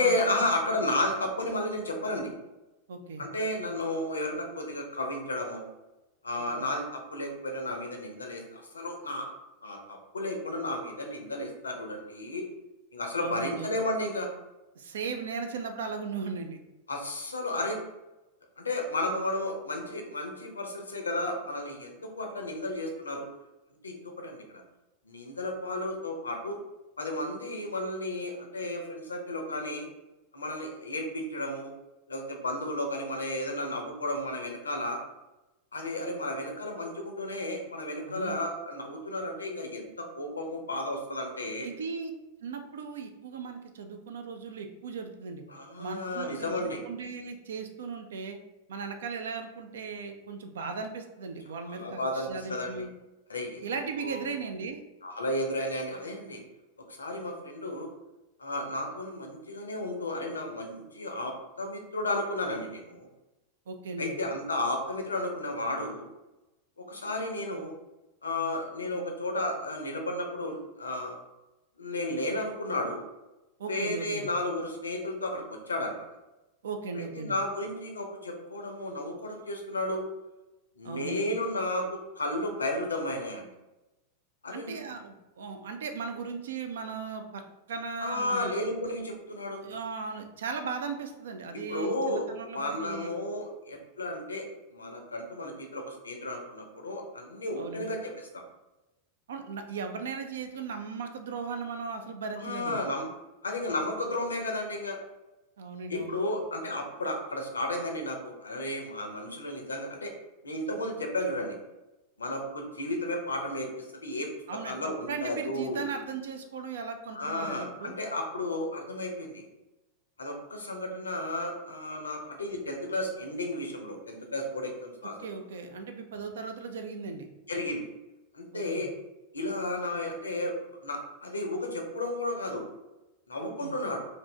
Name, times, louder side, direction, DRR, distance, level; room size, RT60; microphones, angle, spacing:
voice 1, 0.0-2.3 3.2-5.7 6.2-9.3 9.6-12.4 12.9-14.3 16.9-17.8 18.6-23.2 23.8-24.6 25.1-26.6 27.0-29.9 30.3-31.7 32.1-35.0 35.7-41.7 45.5-46.8 51.7-52.8 53.3-53.7 54.0-54.2 55.0-56.4 56.9-57.9 58.4-63.1 64.0-66.1 66.8-67.7 68.2-71.2 71.8-73.0 73.7-76.1 76.9-80.0 80.8-83.5 84.4-84.8 88.0-89.6 91.7-92.2 92.5-94.5 94.7-98.4 102.4-103.1 103.4-105.0 105.9-110.1 110.4-111.6 112.2-114.3 114.6-115.9 117.1-119.4 120.2-125.3 127.5-127.8 128.3-128.9 129.3-130.5 130.8-132.6 133.3-134.1, left 1 dB, 75° left, 3 dB, 0.5 m, -33 dB
voice 2, 2.9-3.3 6.3-6.7 13.2-13.7 14.8-16.6 38.1-38.4 41.6-42.1 42.4-45.4 45.8-46.5 46.8-48.4 48.7-52.9 53.6-54.8 63.7-64.2 73.6-74.3 76.6-77.4 80.8-81.3 84.5-87.4 87.7-88.5 89.6-93.1 97.6-97.9 99.3-102.8 105.6-106.2 114.5-117.9 125.2-127.3 128.5-128.9 133.4-133.7, right 5 dB, 65° right, 6 dB, 0.3 m, -37 dB
2.6 x 2.5 x 3.2 m, 1.0 s
figure-of-eight pair, 90°, 0 cm